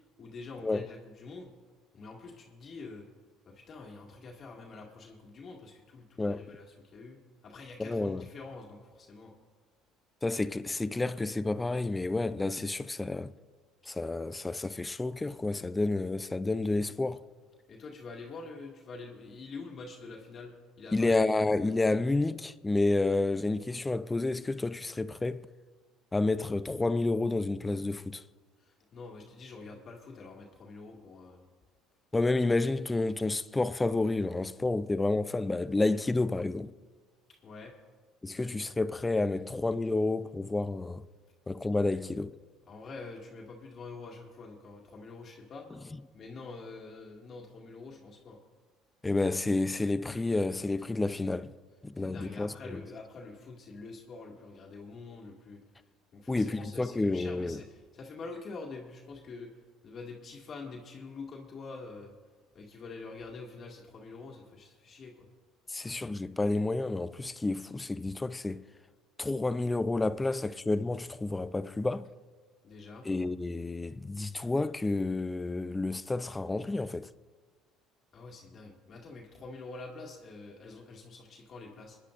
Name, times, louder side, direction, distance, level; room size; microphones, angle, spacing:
voice 1, 0.2-1.5 1.9-3.1 3.5-9.3 17.7-21.2 28.6-31.4 37.4-37.7 42.7-45.7 46.1-48.4 52.0-62.1 62.5-65.3 72.6-73.1 78.1-82.0, left 3 dB, 45° left, 2.0 m, -46 dB
voice 2, 7.8-8.2 10.2-13.3 13.9-17.2 20.9-25.5 26.1-28.2 32.1-36.7 38.2-41.0 41.5-42.3 49.0-51.5 51.8-52.8 56.3-57.6 65.7-68.6 69.2-72.1 73.1-77.1, left 2 dB, 15° left, 0.5 m, -30 dB
29.5 x 10.0 x 2.5 m
hypercardioid pair, 70°, 0 cm